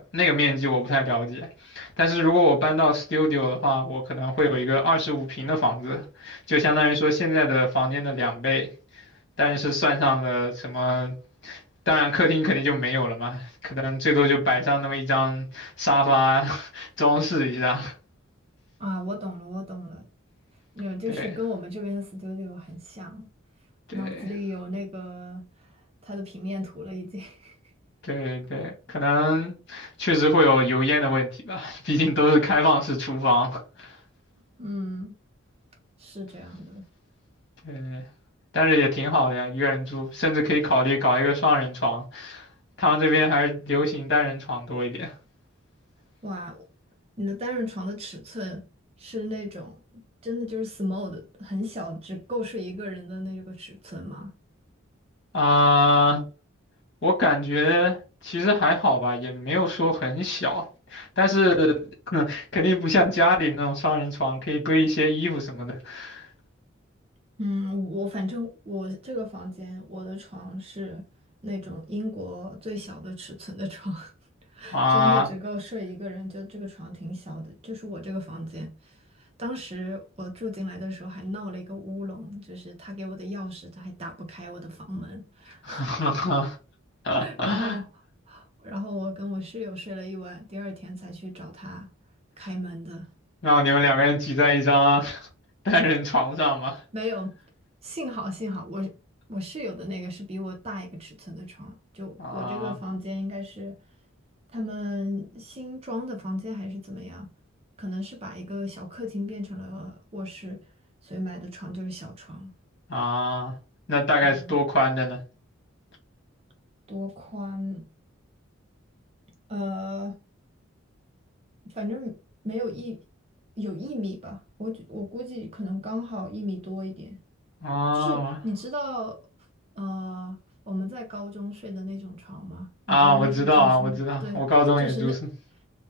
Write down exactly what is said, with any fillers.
那个面积我不太了解。但是如果我搬到 studio 的话，我可能会有一个二十五平的房子，就相当于说现在的房间的两倍。但是算上了什么，当然客厅肯定就没有了嘛，可能最多就摆上那么一张沙发装饰一下。啊，我懂了，我懂了，嗯，就是跟我们这边的 studio 很像，脑子里有那个它的平面图了已经。对对，可能确实会有油烟的问题吧，毕竟都是开放式厨房。嗯，是这样的。对，但是也挺好的呀，一个人住，甚至可以考虑搞一个双人床。他们这边还是流行单人床多一点。哇，你的单人床的尺寸是那种真的就是 small 的，很小，只够睡一个人的那个尺寸吗？啊、呃。我感觉其实还好吧，也没有说很小，但是嗯，肯定不像家里那种双人床可以堆一些衣服什么的。嗯，我反正我这个房间我的床是那种英国最小的尺寸的床，啊，真的只够睡一个人，就这个床挺小的，就是我这个房间。当时我住进来的时候还闹了一个乌龙，就是他给我的钥匙他还打不开我的房门。然后，然后我跟我室友睡了一晚，第二天才去找他开门的。然后你们两个人挤在一张单人床上吗？没有，幸好幸好我我室友的那个是比我大一个尺寸的床，就我这个房间应该是他们新装的房间还是怎么样，可能是把一个小客厅变成了卧室，所以买的床就是小床。啊，那大概是多宽的呢？多宽，呃，反正没有一有一米吧，我我估计可能刚好一米多一点。啊，是你知道，呃，我们在高中睡的那种床吗？啊，我知道啊，我知道，我高中也住。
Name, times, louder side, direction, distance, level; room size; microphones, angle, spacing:
voice 1, 0.0-1.5 1.7-8.7 9.4-11.1 11.4-11.6 11.9-17.9 21.1-21.3 23.9-24.3 28.0-33.9 37.6-38.0 38.5-42.4 42.8-45.1 55.3-56.2 57.0-58.0 58.2-60.6 60.9-61.7 62.1-66.3 74.7-75.3 85.6-86.6 87.0-87.8 93.4-95.3 95.6-96.8 102.2-102.7 112.9-113.5 113.9-115.2 127.6-128.4 132.9-135.1, left 1 dB, 55° left, 1.3 m, -23 dB
voice 2, 18.8-20.1 20.8-23.3 23.9-25.5 26.0-27.6 34.6-35.1 36.0-36.9 46.2-46.7 47.2-48.6 49.0-54.3 67.4-71.1 71.4-74.1 74.5-86.1 87.2-87.9 88.3-91.9 92.4-93.1 96.9-97.4 97.8-98.9 99.3-103.8 104.5-107.3 107.8-110.6 111.0-112.5 114.2-114.6 116.9-117.9 119.5-120.2 121.6-122.2 122.4-123.0 123.6-127.2 127.9-129.2 129.8-130.4 130.7-134.4 134.8-135.2, left 1 dB, 30° right, 0.5 m, -34 dB
3.6 x 2.0 x 2.8 m
head